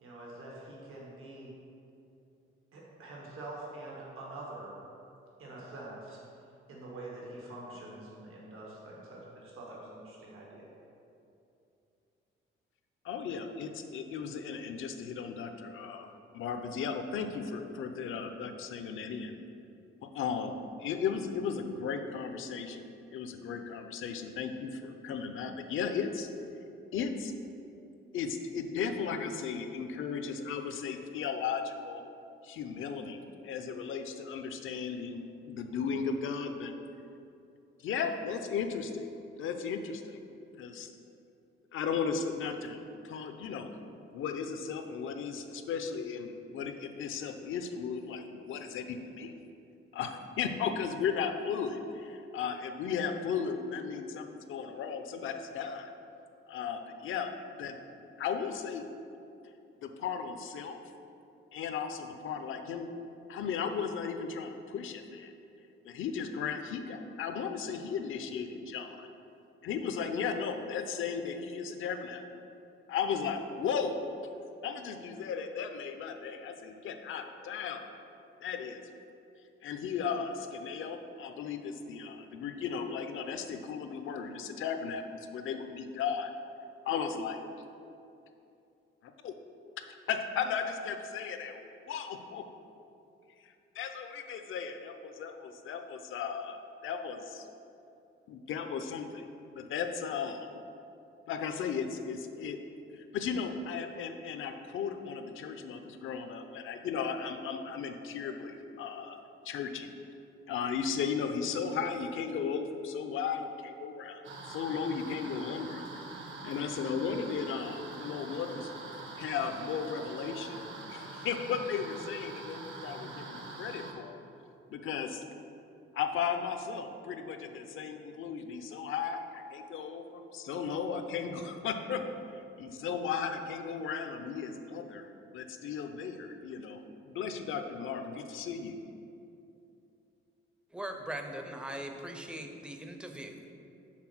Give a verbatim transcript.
you know, as if he can be h- himself and another in a sense in the way that he functions and, and does things. I, I just thought that was an interesting idea. Oh yeah, it's it, it was and, and just to hit on Doctor Uh, Marvin's yellow. Thank you for for that, uh, Doctor saying on that end. Um, it, it was it was a great conversation. It was a great conversation. Thank you for coming by. But yeah, it's it's it's it definitely, like I say, it encourages, I would say, theological humility as it relates to understanding the doing of God. But yeah, that's interesting. That's interesting because I don't want to not to call, you know, what is a self and what is, especially in what if, if this self is fluid, like what does that even mean? Uh, you know, because we're not fluid. Uh, if we have fluid, that means something's going wrong. Somebody's dying. Uh, but yeah, but I will say the part on self and also the part like him. I mean, I was not even trying to push at that, but he just grabbed. He got. I want to say he initiated John, and he was like, "Yeah, no, that's saying that he is the tabernacle." I was like, "Whoa!" I'm gonna just use that. That made my day. I said, "Get out of town." That is. And he, uh, skeneo, I believe is the uh, the Greek, you know, like, you know, that's the equivalent word. It's the tabernacles where they would meet God. I was like, whoa. I just kept saying that. Whoa. That's what we've been saying. That was, that was, that was, uh, that was, that was something. But that's, uh, like I say, it's, it's, it, but you know, I, and, and I quoted one of the church mothers growing up, and I, you know, I'm, I'm, I'm incurably, uh, churchy. Uh, he said, you know, he's so high you can't go over him, so wide you can't go around him, so low you can't go under him. And I said, I wonder did uh, you know, others have more revelation in what they were saying than what I was giving credit for. Because I find myself pretty much at the same conclusion. He's so high, I can't go over him. So low, I can't go under him. He's so wide, I can't go around him. He is under, but still there, you know. Bless you, Doctor Martin. Good to see you. Work, Brandon. I appreciate the interview.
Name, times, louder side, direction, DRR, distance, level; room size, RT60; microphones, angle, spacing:
voice 1, 0.0-1.5 2.7-4.7 5.4-6.2 6.7-10.7, right 2 dB, 80° right, -4 dB, 1.4 m, -45 dB
voice 2, 13.0-19.4 20.0-20.5 20.8-22.8 23.1-26.3 26.9-27.3 28.1-32.0 32.4-33.2 33.4-36.7 37.8-39.1 39.4-40.2 40.6-40.9 41.7-43.7 44.1-49.3 49.9-55.9 56.5-57.8 58.2-58.9 59.8-60.8 61.5-62.9 63.3-65.3 65.8-69.1 69.6-72.2 72.9-73.9 74.6-77.9 78.4-78.8 79.6-86.3 86.9-87.4 89.0-89.3 90.1-92.4 93.4-96.6 96.8-97.5 98.3-99.3 99.5-100.5 101.3-102.6 102.9-109.9 110.5-116.0 116.4-118.7 119.2-120.6 120.9-124.2 124.7-125.2 125.9-132.0 132.6-136.8 137.1-138.7, left 6 dB, 70° left, 7 dB, 0.6 m, -36 dB
Water Flow, 114.2-123.9, right 3 dB, 65° right, 1.0 m, -44 dB
voice 3, 140.7-143.5, right 1 dB, 5° right, 4 dB, 0.5 m, -40 dB
5.9 x 4.2 x 6.0 m, 2.7 s
cardioid pair, 130°, 21 cm